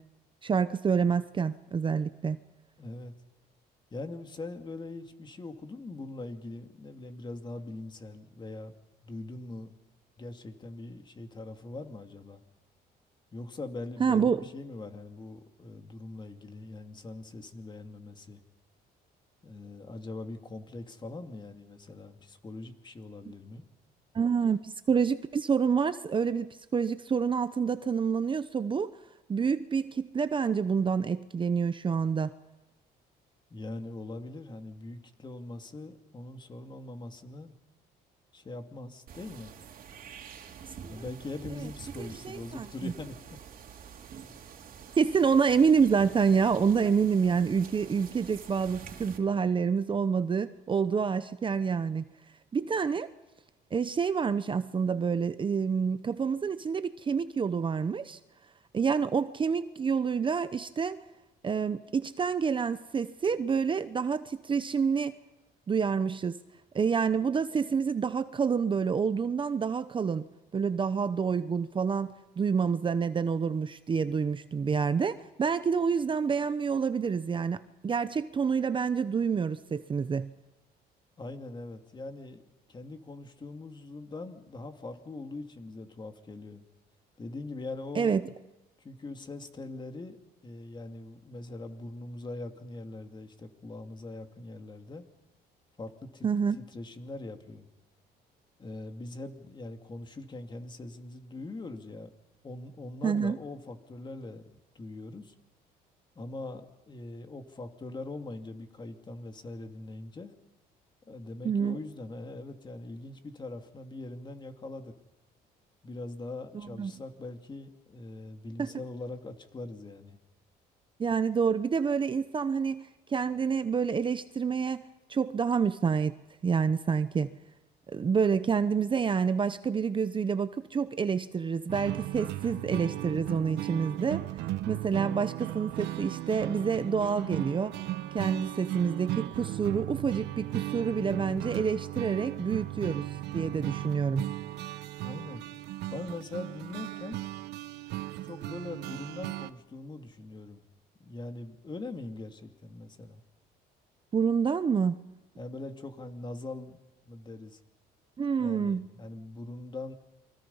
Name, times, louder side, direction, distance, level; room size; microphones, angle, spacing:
voice 1, 0.4-2.4 14.0-14.4 24.1-28.9 29.3-32.3 40.8-40.9 42.0-42.9 45.0-52.0 52.5-53.1 53.7-58.2 58.7-61.0 61.4-65.2 65.7-66.4 66.7-70.2 70.5-80.3 87.9-88.2 96.2-96.6 103.0-103.4 111.4-111.8 116.8-116.9 118.6-118.7 121.0-124.8 125.1-126.1 126.4-127.4 127.9-134.3 134.7-137.8 138.1-143.1 143.3-144.3 154.1-155.0 158.2-158.9, right 6 dB, 30° right, 0.8 m, -28 dB
voice 2, 2.8-3.1 3.9-8.7 9.0-9.8 10.2-12.4 13.3-18.4 19.4-23.6 33.5-37.5 38.3-39.6 40.9-43.2 81.2-82.4 82.7-86.6 87.2-88.2 88.8-95.0 95.8-96.3 96.6-97.7 98.6-102.1 102.4-105.3 106.2-110.3 111.1-114.9 115.8-120.2 145.0-145.4 145.9-147.2 148.2-150.6 151.0-153.2 155.4-156.8 157.1-157.6 158.4-159.9, left 2 dB, 25° left, 2.6 m, -42 dB
sound 1, 39.1-49.2, right 7 dB, 55° right, 3.4 m, -47 dB
sound 2, 131.7-149.5, right 15 dB, 85° right, 0.9 m, -36 dB
29.0 x 24.0 x 5.6 m
cardioid pair, 110°, 17 cm